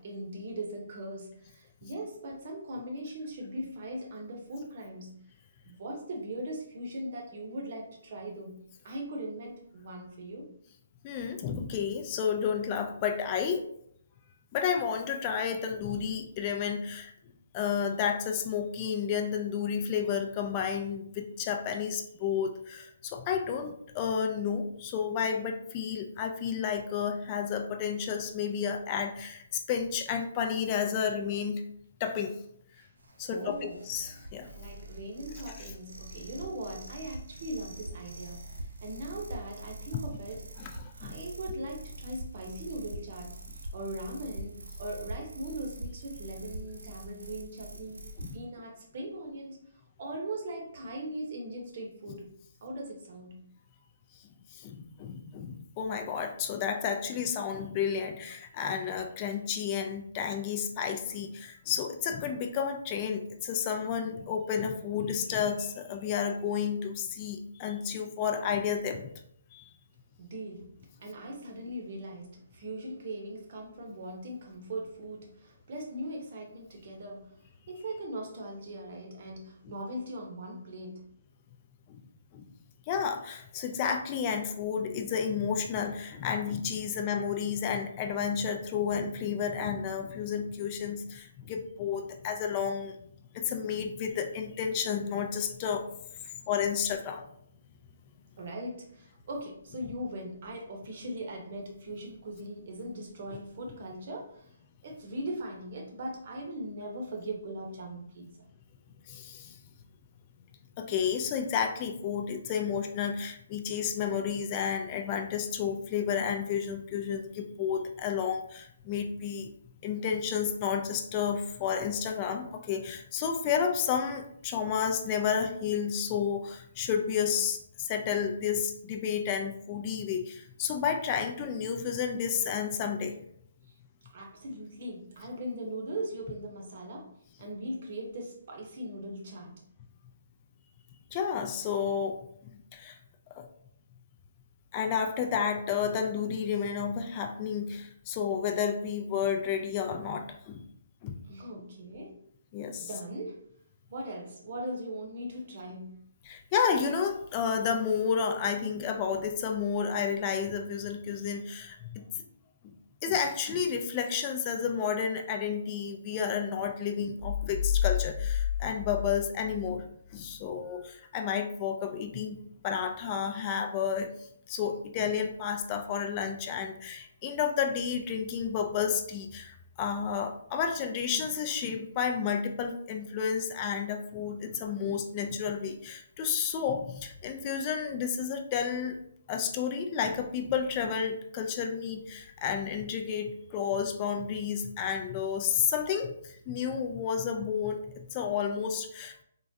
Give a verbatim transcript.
indeed is a curse. Yes, but some combinations should be filed under food crimes. What's the weirdest fusion that you would like to try though? I could invent one for you. Hmm. Okay, so don't laugh, but I but I want to try tandoori ramen. Uh, that's a smoky Indian tandoori flavor combined with Japanese broth. So I don't uh, know so why, but feel I feel like uh, has a potentials maybe uh, add spinach and paneer as a remain topping. So Oh, toppings, yeah. like ramen toppings. Okay, you know what? I actually love this idea. And now that I think of it, I would like to try spicy noodle chaat or ramen or rice noodles mixed with lemon, tamarind chutney, peanuts, spring onions, almost like Thai meets Indian street food. How does it sound? Oh my god, so that's actually sound brilliant and uh, crunchy and tangy, spicy. So it's a could become a trend. It's a someone open a food trucks. uh, We are going to see and chew for idea depth. Deal. And I suddenly realized fusion cravings come from wanting comfort food plus new excitement together. It's like a nostalgia, right? And novelty on one plate. Yeah, so exactly, and food is a emotional and which is the memories and adventure through and flavor and uh, fusion cuisines give both as a long. It's a made with the intention, not just uh, for Instagram. Right? Okay, so you win. I officially admit fusion cuisine isn't destroying food culture, it's redefining it, but I will never forgive gulab jamun pizza. Okay, so exactly food, it's emotional, we chase memories and advantage through flavor and fusion cuisines give both along may be intentions not just uh, for Instagram. Okay, so fear of some traumas never heal, so should we uh, s- settle this debate and foodie way. So by trying to new fusion this and someday. Absolutely. I'll bring the noodles, you bring the masala, and we'll create this spicy noodle chat. Yeah, so and after that uh, tandoori remain of happening so whether we were ready or not. Okay, Yes. done. What else? What else you want me to try? Yeah, you know, uh, the more uh, I think about it, the more I realize the fusion cuisine it's is actually reflections as a modern identity. We are not living of fixed culture and bubbles anymore. So I might walk up eating paratha, have a so Italian pasta for a lunch, and end of the day drinking bubbles tea. Uh, our generations is shaped by multiple influence and uh, food. It's a most natural way to so infusion. This is a tell a story like a people traveled culture meet and integrate cross boundaries and uh, something new was a born. It's a almost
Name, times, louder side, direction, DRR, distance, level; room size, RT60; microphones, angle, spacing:
voice 1, 0.0-5.2 5.6-10.5 32.7-32.9 33.3-33.8 34.6-40.4 41.0-43.4 43.7-49.6 50.0-52.3 52.6-53.5 70.2-81.1 98.4-104.5 104.8-108.3 134.1-137.1 137.4-139.6 151.3-152.2 152.8-153.4 153.9-156.1, right 1 dB, 50° right, 1 dB, 0.8 m, -39 dB
voice 2, 11.0-13.7 14.5-17.1 17.5-31.6 32.0-32.4 33.2-34.5 40.6-41.2 48.2-48.4 54.5-69.1 69.5-69.6 81.9-82.0 82.3-82.5 82.9-93.0 93.3-95.9 96.2-97.3 109.1-109.6 110.8-119.5 119.8-133.2 141.1-142.3 142.5-143.0 143.3-143.5 144.7-150.7 151.0-151.2 152.5-152.9 156.3-162.3 162.6-162.8 163.0-172.4 172.6-174.1 174.5-189.0 189.3-199.2, left 7 dB, 30° left, 4 dB, 0.3 m, -31 dB
Rhythmical Interference, 33.0-48.3, right 1 dB, 85° right, 0.5 m, -44 dB
sound 1, 167.2-169.8, left 9 dB, 10° right, 0.7 m, -30 dB
3.7 x 2.0 x 2.6 m, 0.69 s
hypercardioid pair, 155°, 0 cm